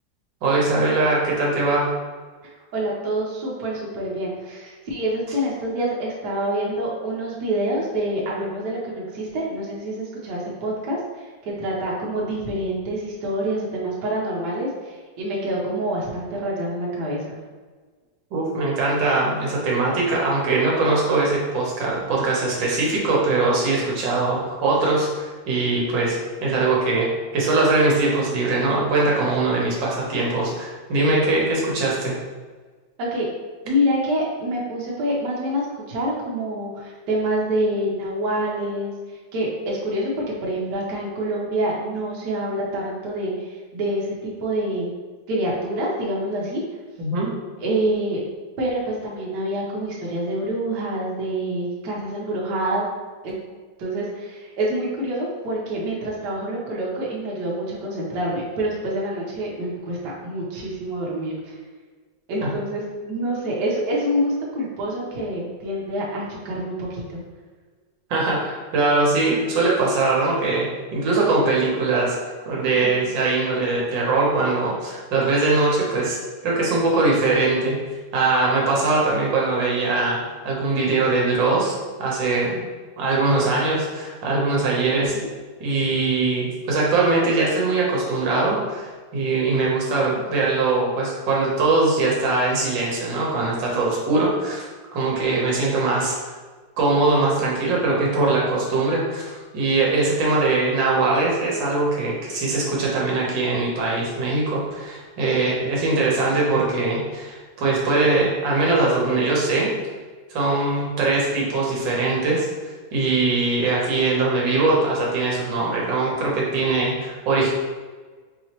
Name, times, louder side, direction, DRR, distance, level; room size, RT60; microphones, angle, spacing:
voice 1, 0.4-1.9 18.3-27.1 27.3-32.1 47.0-47.3 62.4-62.5 68.1-72.2 72.4-76.2 76.4-77.8 78.1-82.7 83.0-85.1 85.6-96.2 96.8-109.7 110.3-117.5, right 3 dB, 85° right, -4 dB, 1.6 m, -21 dB
voice 2, 2.7-17.4 33.0-33.3 33.6-38.9 39.3-44.9 45.3-46.6 47.6-48.2 48.6-52.8 53.2-53.4 53.8-61.6 62.3-67.2 72.8-73.2 85.0-85.3, right 1 dB, 70° right, -4 dB, 1.4 m, -26 dB
4.7 x 2.9 x 2.9 m, 1.4 s
omnidirectional pair, 1.9 m